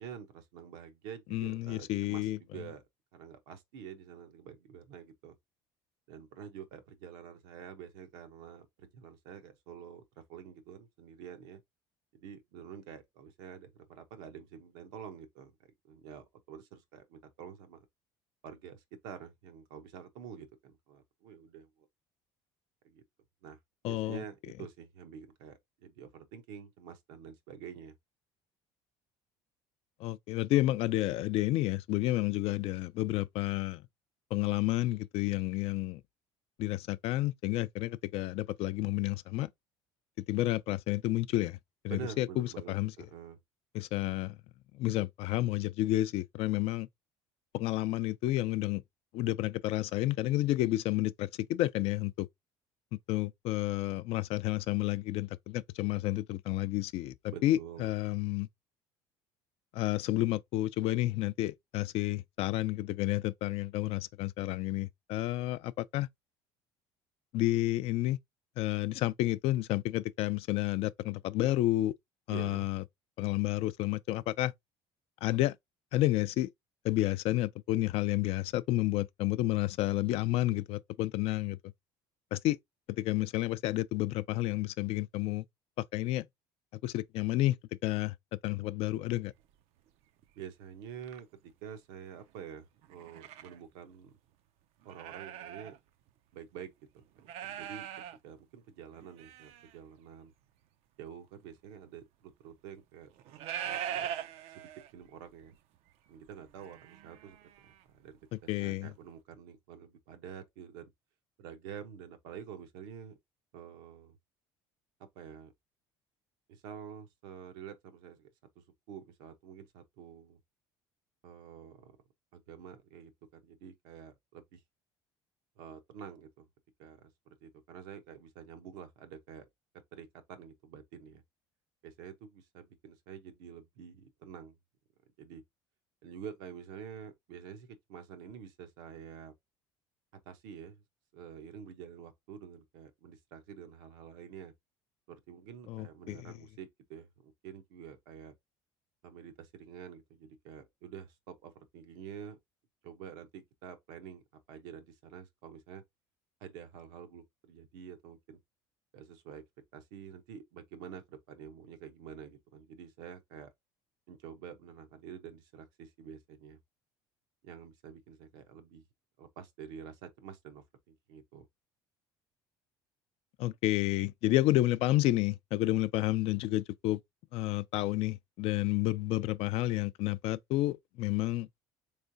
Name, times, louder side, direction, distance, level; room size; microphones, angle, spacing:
voice 1, 0.0-2.8 3.1-5.3 6.1-11.6 12.1-15.5 15.8-17.8 18.4-21.9 22.8-23.0 23.4-23.6 23.8-27.9 41.9-43.4 57.3-57.9 72.3-72.7 90.4-94.1 94.8-95.7 96.3-97.0 97.4-97.9 98.2-100.3 101.0-103.1 103.6-104.1 104.5-105.5 106.1-108.1 108.6-110.9 111.4-113.2 113.5-114.2 115.1-115.5 116.5-118.3 118.6-120.4 121.2-122.0 122.3-124.6 125.6-126.4 126.8-129.5 129.9-131.2 131.8-134.5 135.2-135.4 136.0-139.3 140.3-140.8 141.1-144.5 145.1-148.3 149.0-152.4 152.8-154.2 154.5-155.8 156.4-158.4 158.9-159.4 159.7-163.5 164.1-166.6 167.4-168.8 169.2-171.5, right 8 dB, 90° right, 0.8 m, -48 dB
voice 2, 1.3-2.4 23.8-24.2 30.0-33.9 34.3-36.0 36.6-39.5 40.3-41.6 41.8-42.9 43.7-44.4 44.7-46.9 47.5-48.8 49.1-52.3 53.1-58.5 59.7-66.1 67.3-68.2 68.6-71.9 72.3-72.8 73.2-74.5 75.2-75.6 75.9-76.5 76.8-81.6 82.3-82.6 82.9-85.4 85.9-86.3 86.8-87.6 87.8-88.1 88.4-89.3 108.5-108.9 145.7-146.3 173.4-177.0 177.3-181.5, left 16 dB, 65° left, 0.4 m, -30 dB
sound 1, 89.4-89.5 90.2-90.3 90.9-91.2 92.8-93.6 94.1-94.2 94.8-95.8 96.1-96.2 97.2-98.2 98.9-99.8 101.4-101.5 103.1-105.1 105.4-105.6 105.9-107.8 108.2-108.3, right 10 dB, 70° right, 0.4 m, -42 dB
3.8 x 3.2 x 2.6 m
supercardioid pair, 110°, 11 cm